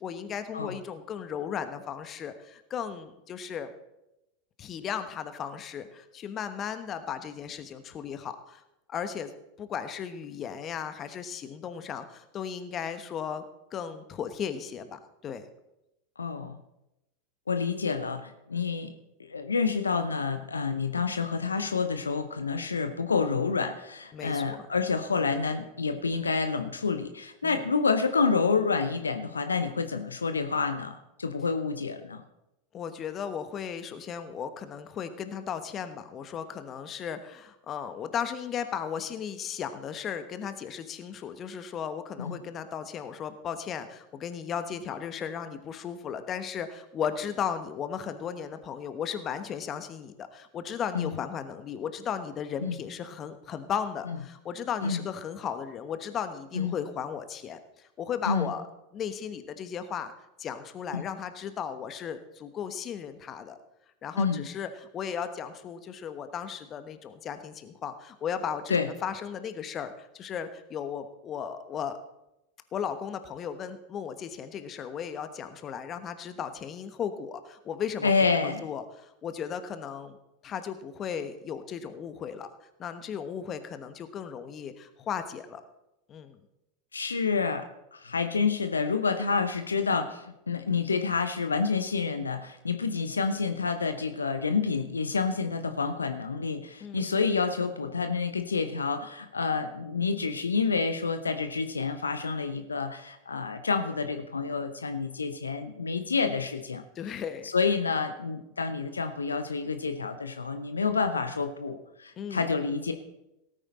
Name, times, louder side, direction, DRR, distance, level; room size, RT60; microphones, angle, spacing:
voice 1, 0.0-3.7 4.6-8.6 8.9-9.3 9.6-13.4 13.7-15.4 24.1-24.7 27.4-27.6 32.7-58.6 58.9-60.1 60.4-63.6 64.0-68.8 69.0-72.0 72.7-78.1 78.4-80.2 80.4-82.5 82.8-85.6 86.1-86.4 96.8-97.0 107.0-107.5 112.2-112.4, left 7 dB, 35° left, 10 dB, 1.2 m, -36 dB
voice 2, 16.2-16.6 17.5-18.9 19.2-32.2 42.2-42.4 50.9-51.2 52.6-52.8 54.1-54.2 54.8-55.0 56.5-56.8 58.2-58.5 60.9-61.0 64.2-64.4 68.7-68.9 78.0-78.7 86.9-106.8 107.4-112.9, left 5 dB, 85° left, 9 dB, 0.7 m, -28 dB
17.0 x 9.1 x 4.2 m, 0.91 s
figure-of-eight pair, 85°, 0 cm